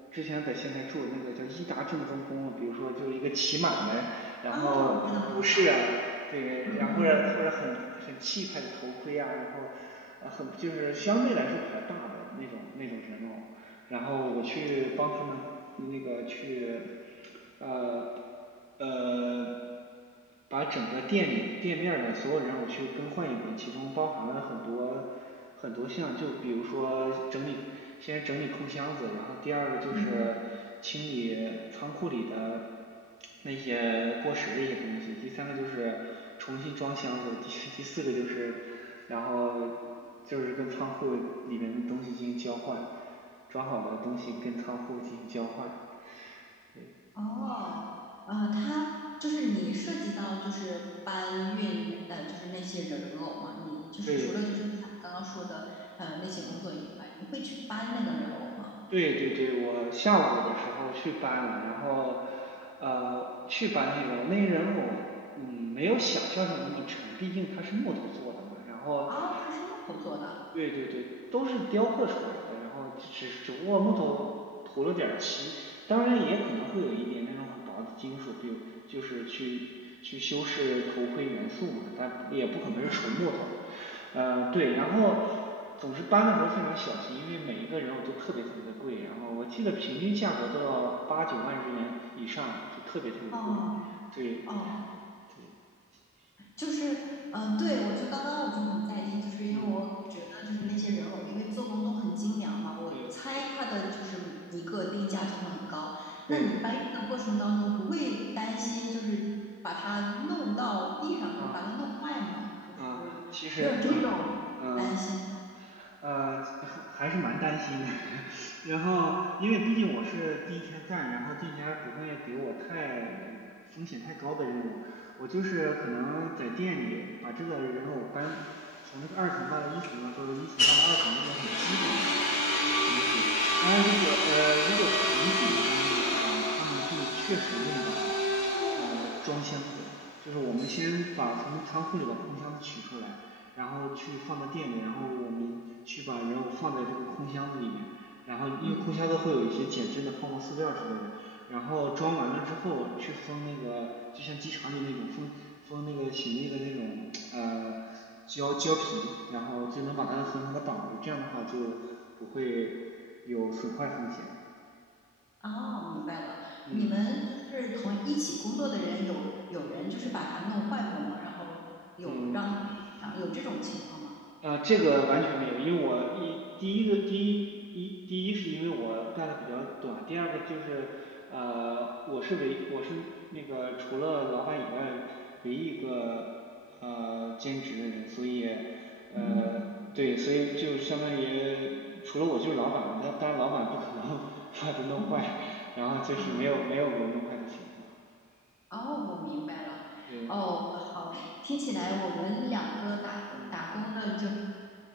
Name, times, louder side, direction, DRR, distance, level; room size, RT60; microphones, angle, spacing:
voice 1, 0.1-5.0 5.3-15.5 15.8-18.1 18.8-19.5 20.5-32.6 33.2-43.2 43.5-45.7 46.0-46.4 46.7-46.9 54.1-54.4 56.4-56.6 58.9-65.0 65.4-69.5 70.5-74.4 74.7-93.5 94.1-94.4 95.4-95.5 99.5-99.7 102.9-103.1 106.3-106.5 111.4-111.6 112.8-114.1 114.6-114.9 115.6-128.5 128.8-145.6 145.9-162.7 163.3-164.3 166.7-166.9 172.0-172.4 174.4-186.3 186.7-189.6 189.9-197.9 200.1-200.3 203.3-203.5, right 2 dB, 35° right, 1 dB, 0.4 m, -33 dB
voice 2, 4.5-5.7 6.6-7.2 29.9-30.1 47.1-47.8 48.3-48.9 49.2-58.8 69.1-70.4 82.7-83.0 93.3-93.8 94.5-94.8 96.4-109.3 109.6-113.2 113.6-114.3 114.8-115.2 148.6-148.8 165.4-171.7 172.0-174.1 189.1-189.5 195.0-195.1 196.2-196.5 198.7-204.3, equal, 15° left, -3 dB, 0.9 m, -34 dB
sound 1, 128.2-142.0, left 1 dB, 35° left, 1.1 m, -29 dB
7.7 x 3.4 x 6.3 m, 2.3 s
head